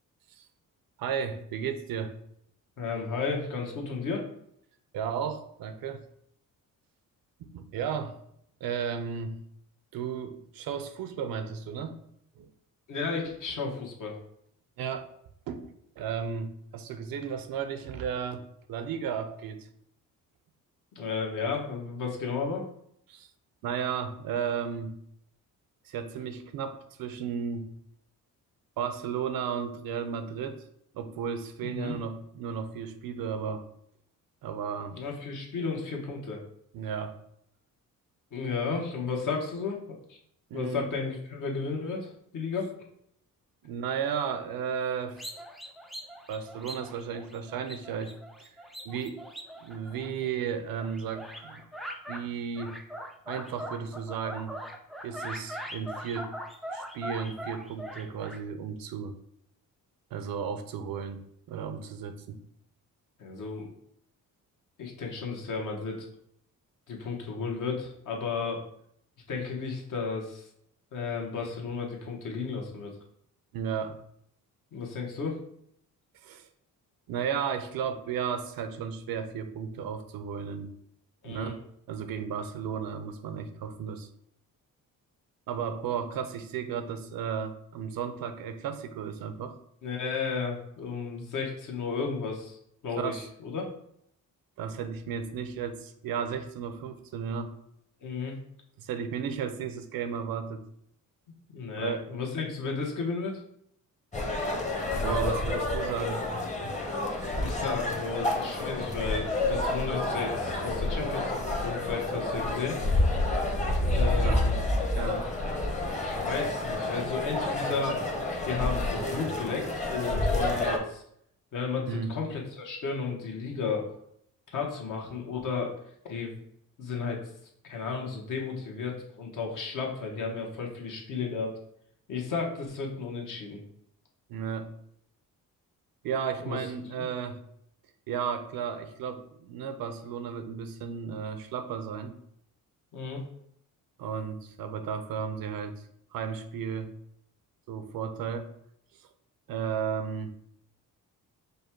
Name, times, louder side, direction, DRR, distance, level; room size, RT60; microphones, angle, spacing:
voice 1, 1.0-2.2 4.9-6.0 7.4-8.1 8.6-9.4 9.9-12.0 12.4-12.5 14.8-15.1 15.5-19.7 23.1-23.3 23.6-25.0 25.9-27.7 28.8-30.6 30.9-33.6 34.4-35.0 36.7-37.2 40.5-40.9 43.6-45.2 46.3-48.1 48.4-48.5 48.8-49.3 49.6-51.6 52.1-52.8 53.3-54.6 55.0-56.3 56.7-59.2 60.1-62.4 73.5-74.0 76.2-76.5 77.1-80.7 81.2-84.1 85.5-89.6 93.0-93.2 94.6-97.5 98.8-100.6 101.8-102.1 105.0-106.3 114.0-114.4 115.0-115.2 121.8-122.1 134.3-134.7 136.0-137.4 138.1-142.2 144.0-145.8 146.1-146.9 147.7-148.5 149.5-150.3, right 7 dB, 80° right, 9 dB, 0.6 m, -34 dB
voice 2, 2.8-4.2 12.9-14.2 20.9-22.7 31.6-31.9 34.9-36.4 38.3-40.2 40.5-42.7 63.2-63.7 64.8-66.1 66.9-68.6 69.3-70.5 70.9-73.0 74.7-75.4 81.2-81.5 89.8-93.7 98.0-98.3 101.5-103.4 107.4-112.8 113.9-114.5 115.8-118.0 118.5-121.0 121.5-123.9 124.5-125.7 126.1-126.4 126.8-127.2 127.6-131.5 132.1-133.6 136.4-136.6 137.0-137.1 142.9-143.2, left 4 dB, 65° left, 0 dB, 1.1 m, -33 dB
sound 1, 45.2-50.4 50.8-52.2 52.6-58.4, equal, ahead, 0.3 m, -41 dB
sound 2, 104.1-120.8, left 2 dB, 20° left, 0.9 m, -29 dB
5.3 x 2.2 x 4.4 m, 0.71 s
cardioid pair, 125°, 34 cm